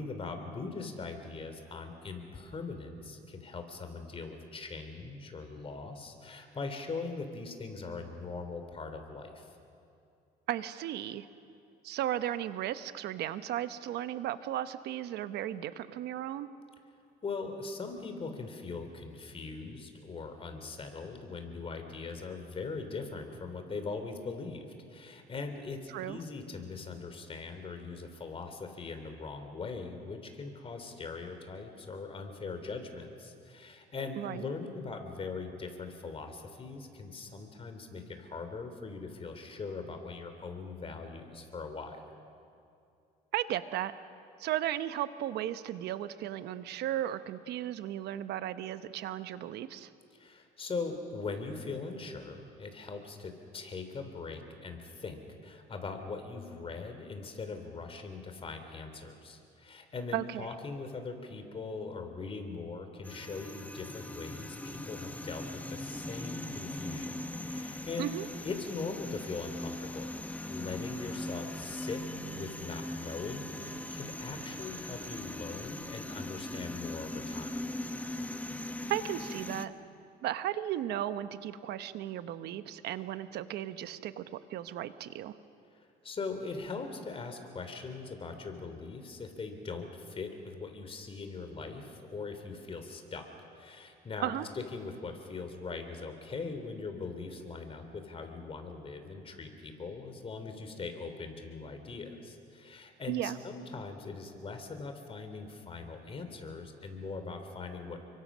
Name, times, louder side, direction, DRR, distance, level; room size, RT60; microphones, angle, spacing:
voice 1, 0.0-9.5 17.2-42.0 50.1-65.4 65.7-67.2 67.4-68.1 68.4-70.1 70.4-72.0 72.3-77.5 86.0-93.3 93.5-108.0, left 4 dB, 35° left, 6 dB, 3.5 m, -41 dB
voice 2, 10.5-11.3 11.8-16.5 25.9-26.2 34.2-34.5 43.3-43.9 44.4-49.9 60.1-60.5 68.0-68.3 78.9-79.7 80.2-85.4 94.2-94.4 103.1-103.4, right 12 dB, 75° right, 12 dB, 1.0 m, -35 dB
sound 1, 63.0-79.7, left 1 dB, 10° left, 1.1 m, -40 dB
30.0 x 23.5 x 6.3 m, 2.5 s
cardioid pair, 110°, 17 cm